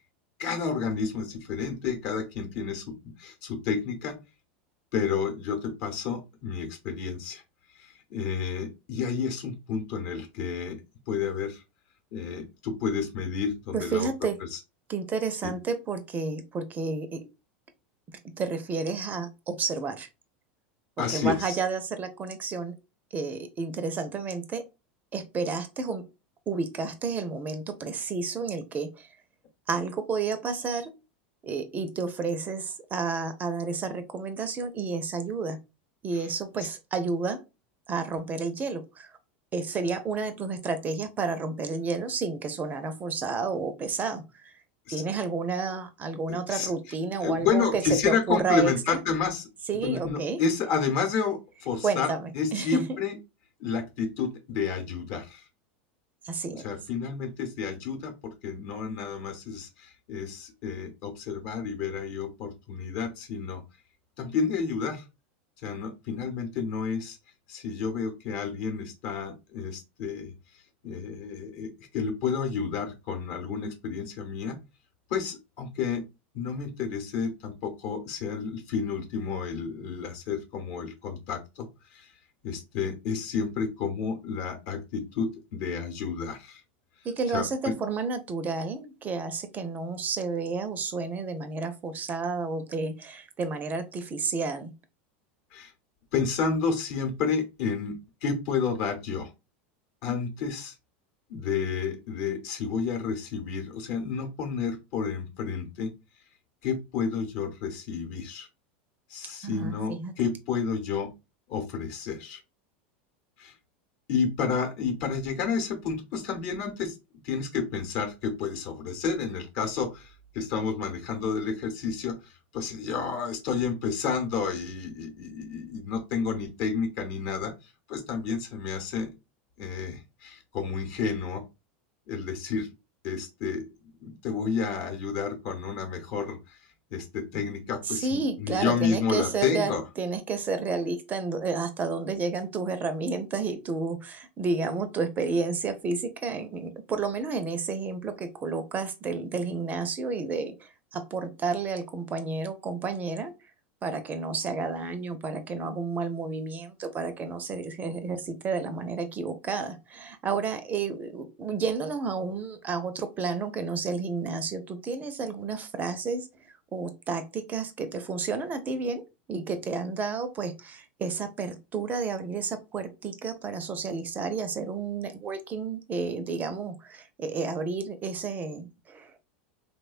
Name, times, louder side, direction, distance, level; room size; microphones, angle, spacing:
voice 1, 0.4-4.2 4.9-7.4 7.7-10.8 11.1-11.6 12.1-14.1 14.5-14.6 15.4-15.5 21.0-21.5 44.9-45.0 46.3-46.7 47.2-49.5 49.8-53.1 53.6-55.4 56.5-63.6 64.2-65.0 65.6-67.2 67.5-70.3 70.8-74.6 75.1-76.1 76.3-81.7 81.9-82.1 82.4-86.6 87.3-87.7 95.5-95.7 96.1-99.3 100.0-100.7 101.3-105.9 106.6-108.5 109.1-111.1 111.5-112.4 113.4-113.5 114.1-117.0 117.2-127.5 127.9-129.1 129.6-131.4 132.1-132.7 133.0-133.7 134.0-136.6 136.9-139.8, left 6 dB, 60° left, 0.8 m, -30 dB
voice 2, 13.7-14.4 14.9-17.3 18.4-20.1 21.0-22.8 23.1-24.6 25.1-26.0 26.5-29.1 29.7-30.9 31.4-35.6 36.0-37.4 37.9-39.2 39.5-44.5 44.9-49.0 49.7-50.4 51.8-53.0 56.2-56.7 87.0-94.7 109.2-110.1 137.8-153.3 153.8-169.0 169.3-179.2, right 4 dB, 30° right, 0.4 m, -31 dB
3.0 x 2.1 x 2.3 m
hypercardioid pair, 105°, 6 cm